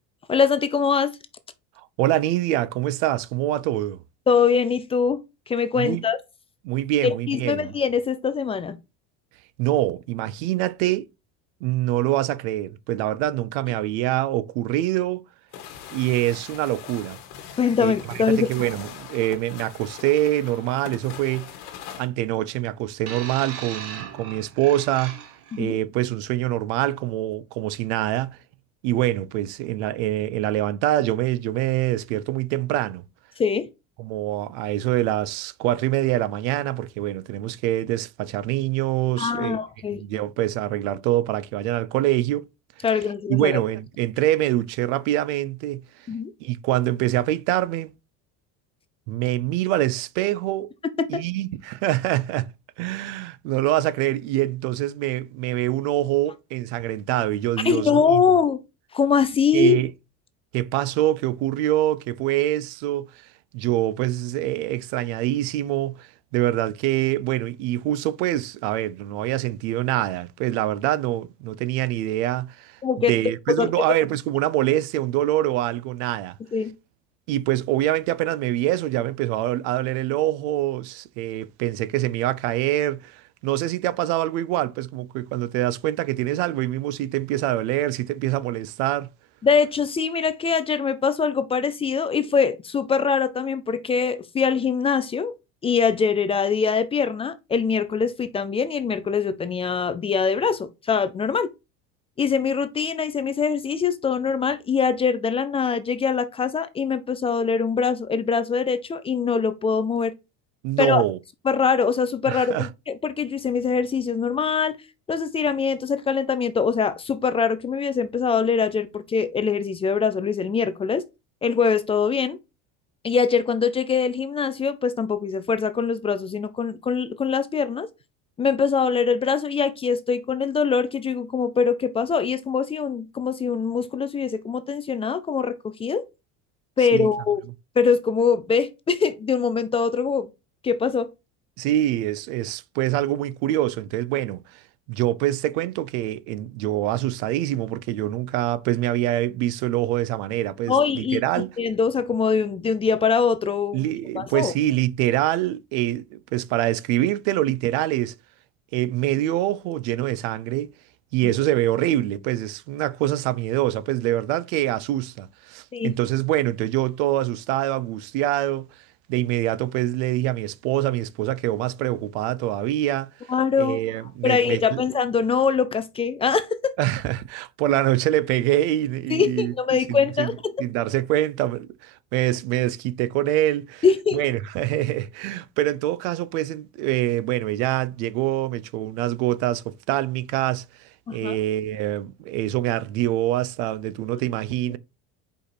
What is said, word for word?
Hola Santi, ¿cómo vas? Hola Nidia, ¿cómo estás? ¿Cómo va todo? ¿Todo bien? ¿Y tú? ¿Qué me cuentas? Muy, muy bien, ¿Qué muy chisme me bien. tienes esta semana? No, imagínate, no lo vas a creer. Pues la verdad nunca me había ocurrido y es una locura. Eh, Cuéntame, cuéntame. Imagínate que, bueno, eh, me, me acosté normal, eso fue antenoche, me acosté normal con, con mi esposa, Ujú. eh, pues un sueño normal, como, como si nada. Y bueno, pues en la, eh, en la levantada yo me, yo me despierto muy temprano, Sí. como a eso de las cuatro y media de la mañana, porque bueno, tenemos que despachar niños, Ah, eh, ok. yo pues arreglar todo para que vayan al colegio. Claro que no se Y les haga bueno, en- tarde. entré, me duché rápidamente Ujú. y cuando empecé a afeitarme, me miro al espejo y no lo vas a creer. Y entonces me, me ve un ojo ensangrentado y yo, ¡Ay, Dios mío, no! ¿Cómo así? ¿qué, qué pasó? ¿Qué ocurrió? ¿Qué fue eso? Yo pues eh, extrañadísimo, de verdad que, bueno, y justo pues, a ver, no había sentido nada, pues la verdad no, no tenía ni idea Como que te de, pues no, pasó no, a ver, algo. pues como una molestia, un dolor o algo, nada. Sí. Y pues obviamente apenas me vi eso, ya me empezó a, dol- a doler el ojo, s- eh, pensé que se me iba a caer. No sé si te ha pasado algo igual, pues como que cuando te das cuenta que tienes algo y mismo sí te empieza a doler, sí te empieza a molestar. De hecho, sí, mira que ayer me pasó algo parecido y fue súper raro también porque fui al gimnasio y ayer era día de pierna, el miércoles fui también y el miércoles yo tenía día de brazo, o sea, normal. Hice mi rutina, hice mis ejercicios, todo normal y ayer de la nada llegué a la casa y me empezó a doler un brazo, el brazo derecho y no lo puedo mover. Pero No. súper raro, o sea, súper raro porque, porque yo hice mis ejercicios normal, los estiramientos, el calentamiento, o sea, súper raro que me hubiese empezado a doler ayer porque el ejercicio de brazo lo hice el miércoles, el jueves todo bien. Y ayer cuando llegué del gimnasio, pues tampoco hice fuerza con los brazos, sino con, con, con las piernas. Me empezó a doler el brazo y aquí estoy con el dolor que yo digo como, pero ¿qué pasó? Y es como si un, como si un músculo se hubiese como tensionado, como recogido, Sí, pero, claro. pero es como, ve, de un momento a otro, como, ¿qué pasó? Sí, es, es pues algo muy curioso. Entonces, bueno, yo pues te cuento que en- yo asustadísimo porque yo nunca pues me había visto el ojo de esa manera, No, pues y, y, literal. y yendo, o sea, como de un, de un día para otro, ¿qué Li- Pues pasó? sí, literal, eh, pues para describirte lo literal es eh, medio ojo lleno de sangre y eso se ve horrible, pues es una cosa hasta miedosa, pues de verdad que asusta. Sí. Entonces, bueno, entonces yo todo asustado, angustiado, de inmediato pues le dije a mi esposa, mi esposa quedó más preocupada todavía, Claro. eh, Pero me, ahí me- ella pensando, no, lo casqué. Ah, por la noche le pegué y, sí, no me y- y di sin, cuenta. sin- sin darse cuenta, me, me des- me desquité con él. Sí. Bueno, pero en todo caso, pues, en- eh, bueno, ella llegó, me echó unas gotas oftálmicas, Ajá. eh, eso me ardió hasta donde tú no te imaginas.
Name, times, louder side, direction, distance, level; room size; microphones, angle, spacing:
voice 1, 0.3-1.2 4.3-5.2 5.5-6.2 7.0-8.8 17.6-18.5 25.5-25.8 33.4-33.7 39.2-40.0 42.8-43.6 46.1-46.3 51.0-51.2 57.6-58.6 58.9-59.8 72.8-73.2 73.5-73.7 76.5-76.7 89.4-95.3 95.6-101.5 102.2-110.1 110.8-111.0 111.5-114.8 115.1-121.0 121.4-122.4 123.0-127.9 128.4-136.0 136.8-137.4 137.8-140.3 140.6-141.1 150.7-151.2 151.6-153.9 154.1-154.5 161.2-161.3 165.7-165.9 173.3-173.8 174.2-176.8 179.1-180.5 183.8-184.2 191.1-191.4, left 6 dB, 15° left, 0.4 m, -23 dB
voice 2, 2.0-4.0 5.7-6.0 6.6-7.7 9.6-11.1 11.6-15.2 15.9-17.2 17.8-17.9 18.3-21.5 22.0-25.2 25.6-28.4 28.8-33.0 34.0-39.6 39.9-42.5 43.3-45.8 46.4-47.9 49.1-50.7 51.1-52.5 52.8-58.2 59.5-59.9 60.5-63.1 63.5-72.8 73.1-76.4 77.3-89.1 110.6-111.2 112.3-112.7 136.9-137.1 141.6-144.6 144.9-151.5 153.7-158.2 158.7-160.7 161.1-168.7 169.1-173.1 173.6-174.8 176.8-180.3 180.6-183.8 184.1-190.7 191.1-194.8, right 14 dB, 75° right, 0.6 m, -25 dB
sound 1, 15.5-22.1, left 9 dB, 75° left, 1.5 m, -41 dB
sound 2, 23.1-25.6 26.5-26.7, right 8 dB, 40° right, 1.1 m, -37 dB
5.1 x 4.9 x 4.3 m
cardioid pair, 150°, 34 cm